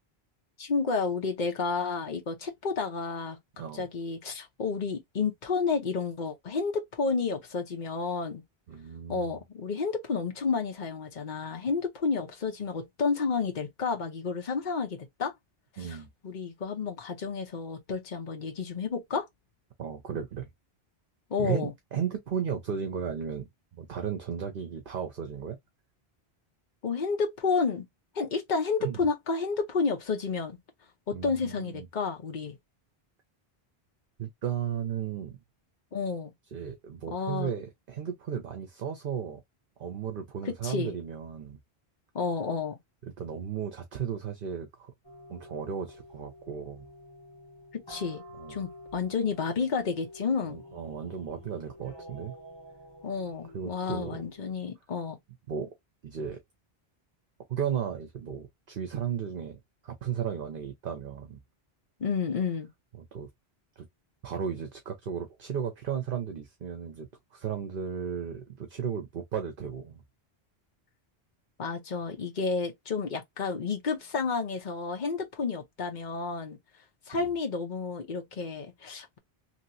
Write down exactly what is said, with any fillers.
친구야, 우리 내가 이거 책 보다가 어, 갑자기, 어, 우리 인터넷 이런 거, 핸드폰이 없어지면, 어, 음, 우리 핸드폰 엄청 많이 사용하잖아. 핸드폰이 없어지면 어떤 상황이 될까? 막 이거를 상상하게 됐다? 음, 우리 이거 한번 가정에서 어떨지 한번 얘기 좀 해볼까? 어, 그래, 그래. 이거 핸, 어, 핸드폰이 없어진 거야? 아니면 뭐 다른 전자기기 다 없어진 거야? 어, 핸드폰, 핸- 일단 핸드폰 아까 핸드폰이 없어지면 어떤 세상이 음, 될까? 우리, 일단은 어, 이제 뭐 아, 평소에 핸드폰을 많이 써서 업무를 보는 그치. 사람들이면 어, 어. 일단 업무 자체도 사실 그- 엄청 어려워질 것 같고, 그치. 어, 좀 완전히 마비가 되겠지, 응? 어, 완전 마비가 될 것 같은데? 어, 그리고 와, 또 완전히, 어, 뭐 이제 혹여나 이제 뭐 주위 사람들 중에 아픈 사람이 만약에 있다면 응, 응, 어, 또, 또 바로 이제 즉각적으로 치료가 필요한 사람들이 있으면 이제 또 그 사람들도 치료를 못 받을 테고. 맞아. 이게 좀 약간 위급 상황에서 핸드폰이 없다면 음, 삶이 너무 이렇게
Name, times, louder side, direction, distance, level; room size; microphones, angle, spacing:
voice 1, 0.6-3.4 3.7-8.4 9.1-15.3 15.9-16.0 16.2-19.3 21.3-21.7 26.8-27.8 28.1-30.6 31.1-32.6 35.9-36.3 37.1-37.5 40.5-41.0 42.1-42.8 47.7-48.2 48.5-50.6 53.0-55.2 62.0-62.7 71.6-76.6 77.1-79.2, left 5 dB, 50° left, 1.0 m, -31 dB
voice 2, 8.7-9.4 15.8-16.1 19.8-20.5 21.4-25.6 28.8-29.0 31.1-31.9 34.2-35.4 36.5-39.4 39.8-41.6 43.0-44.9 45.3-46.9 48.4-48.6 50.5-52.3 53.5-54.1 55.5-55.7 56.0-56.4 57.5-61.4 63.1-63.3 63.8-63.9 64.2-70.0 77.1-77.3, right 8 dB, 60° right, 0.9 m, -35 dB
sound 1, 45.0-54.7, left 1 dB, 25° left, 1.5 m, -50 dB
3.0 x 2.9 x 2.6 m
omnidirectional pair, 1.1 m